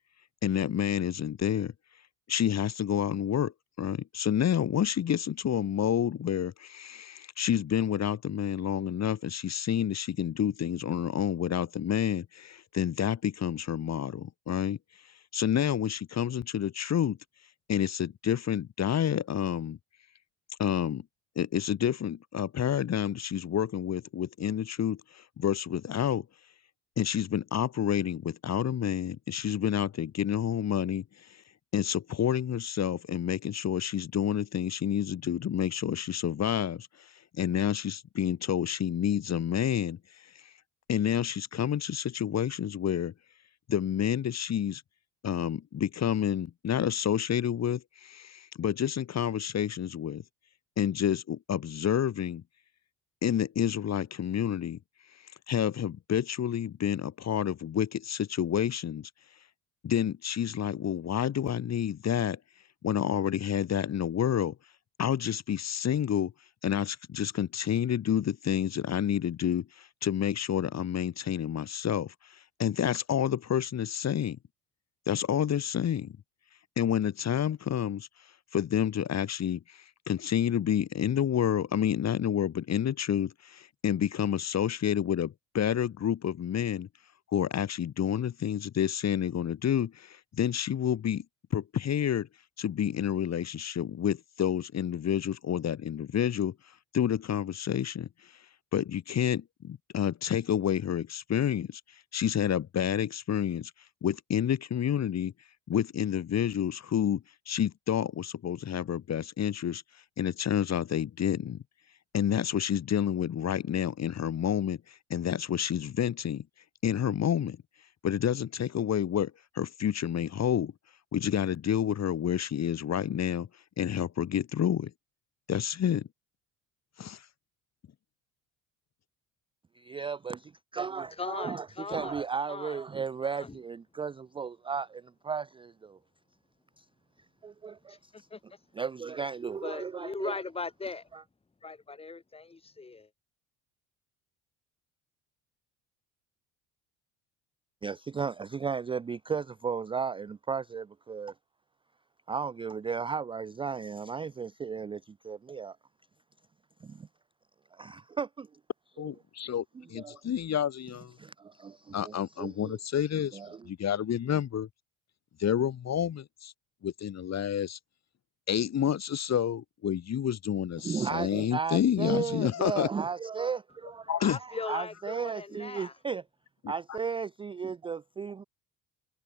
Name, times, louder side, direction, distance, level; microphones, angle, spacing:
voice 1, 0.4-1.7 2.3-3.5 3.8-14.8 15.3-17.2 17.7-19.8 20.6-21.0 21.4-26.2 27.0-31.0 31.7-36.9 37.3-40.0 40.9-43.1 43.7-44.8 45.2-50.2 50.8-52.4 53.2-54.8 55.5-59.1 59.8-62.4 62.8-64.5 65.0-66.3 66.6-72.1 72.6-74.4 75.1-76.2 76.8-78.1 78.5-79.8 80.1-86.9 87.3-91.2 91.5-92.3 92.6-96.5 96.9-98.1 98.7-101.8 102.1-103.7 104.0-105.3 105.7-109.8 110.2-111.6 112.1-116.4 116.8-117.6 118.0-120.7 121.1-123.5 123.8-124.9 125.5-126.1 127.0-127.2 159.0-159.6 159.9-161.1 161.9-163.4 163.6-164.7 165.4-166.5 166.8-167.8 168.5-172.9 174.1-174.4 176.6-176.7, left 9 dB, 40° left, 1.4 m, -29 dB
voice 2, 129.7-136.0 136.8-136.9 137.4-138.3 138.7-140.4 141.1-141.2 147.8-151.3 152.3-155.8 156.8-157.1 157.7-158.5 159.7-160.2 161.2-162.8 163.3-163.7 170.8-176.2 176.7-178.4, right 6 dB, 15° right, 0.3 m, -35 dB
voice 3, 131.2-132.2 132.5-132.8 133.2-133.6 137.9-138.4 139.6-141.1 141.6-143.1 174.2-175.9, left 4 dB, 15° left, 1.1 m, -39 dB
hypercardioid pair, 65°, 40 cm